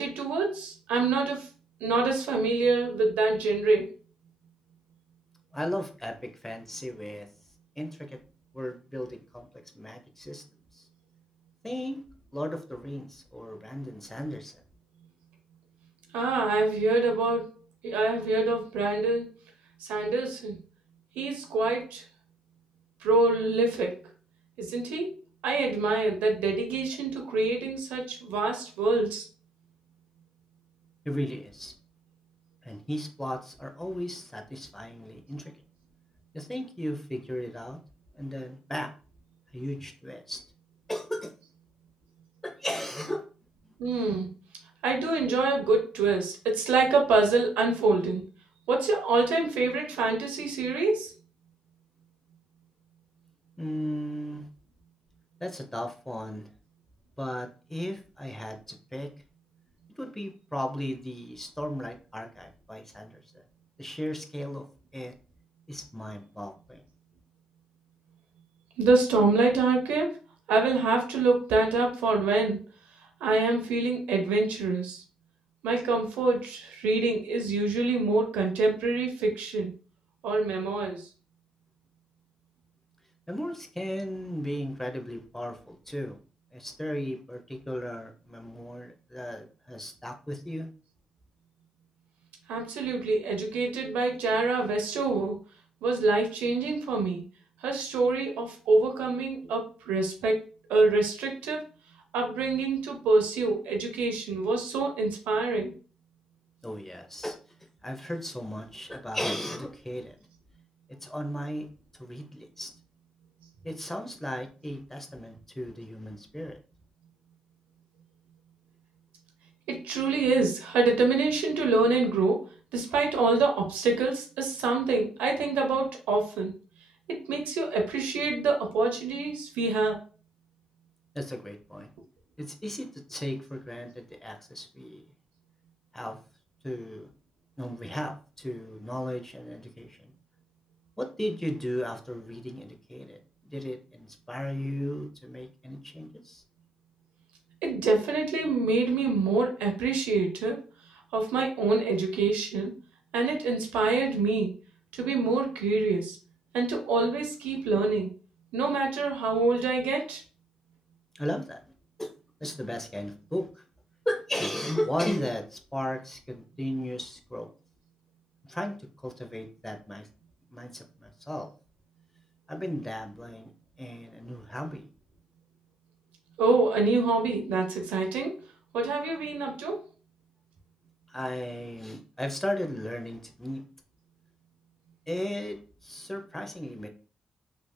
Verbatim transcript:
towards. I'm not a f- not as familiar with that genre. I love epic fantasy with intricate world building complex magic systems. Think Lord of the Rings or Brandon Sanderson. Ah, I've heard about I've heard of Brandon Sanderson. He's quite prolific, isn't he? I admire that dedication to creating such vast worlds. He really is. And his plots are always satisfyingly intricate. You think you figure it out, and then bam, a huge twist. Hmm. I do enjoy a good twist. It's like a puzzle unfolding. What's your all-time favorite fantasy series? Hmm, that's a tough one. But if I had to pick, it would be probably the Stormlight Archive by Sanderson. The sheer scale of it is mind boggling. The Stormlight Archive? I will have to look that up for when I am feeling adventurous. My comfort reading is usually more contemporary fiction or memoirs. Memoirs can be incredibly powerful too. Is there a particular memoir that has stuck with you? Absolutely, Educated by Tara Westover was life changing for me. Her story of overcoming a, respect, a restrictive upbringing to pursue education was so inspiring. Oh, yes. I've heard so much about Educated. It's on my to read list. It sounds like a testament to the human spirit. It truly is. Her determination to learn and grow, despite all the obstacles, is something I think about often. It makes you appreciate the opportunities we have. That's a great point. It's easy to take for granted the access we have to no, we have to knowledge and education. What did you do after reading Educated? Did it inspire you to make any changes? It definitely made me more appreciative of my own education and it inspired me to be more curious and to always keep learning, no matter how old I get. I love that. That's the best kind of book. One that sparks continuous growth. I'm trying to cultivate that mi- mindset myself. I've been dabbling in a new hobby. Oh, a new hobby. That's exciting. What have you been up to? I I've started learning to knit. It's surprisingly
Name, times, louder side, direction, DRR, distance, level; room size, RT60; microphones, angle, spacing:
voice 1, 0.0-1.5 1.8-3.9 16.1-17.5 17.8-19.3 19.8-20.6 21.2-22.0 23.0-23.9 24.6-25.1 25.4-29.3 43.8-44.3 44.8-48.2 48.7-51.1 68.8-70.2 70.5-72.6 73.2-75.0 75.6-79.7 80.2-81.1 92.5-95.4 95.8-97.2 97.6-100.4 100.7-101.6 102.1-105.7 119.7-122.4 122.7-126.5 127.1-130.0 147.6-150.6 151.1-152.7 153.1-154.5 154.9-156.2 156.5-158.1 158.5-160.2 176.4-178.3 178.7-179.8, right 3 dB, 90° right, 3 dB, 0.6 m, -26 dB
voice 2, 5.5-7.3 7.8-8.2 8.5-10.4 10.7-10.9 11.6-12.0 12.3-14.6 31.0-31.7 32.6-35.6 36.3-37.8 38.2-38.9 39.5-40.4 40.9-41.3 42.4-43.2 43.6-43.8 44.1-44.2 53.6-54.5 55.4-56.5 57.2-59.1 60.0-63.4 63.8-64.6 64.9-65.2 65.7-66.8 83.3-86.2 86.5-90.7 106.6-107.4 107.8-110.2 110.9-111.7 112.0-112.7 113.6-116.6 131.1-131.9 132.4-135.1 135.9-136.2 136.6-137.1 137.6-140.1 141.0-146.4 161.1-161.6 162.0-162.1 162.4-163.6 164.1-167.5 168.4-170.1 170.5-171.5 172.5-173.5 173.8-174.9 181.1-183.6 185.1-186.9, equal, 10° left, 4 dB, 0.7 m, -36 dB
3.1 x 2.6 x 2.2 m, 0.36 s
supercardioid pair, 45°, 3 cm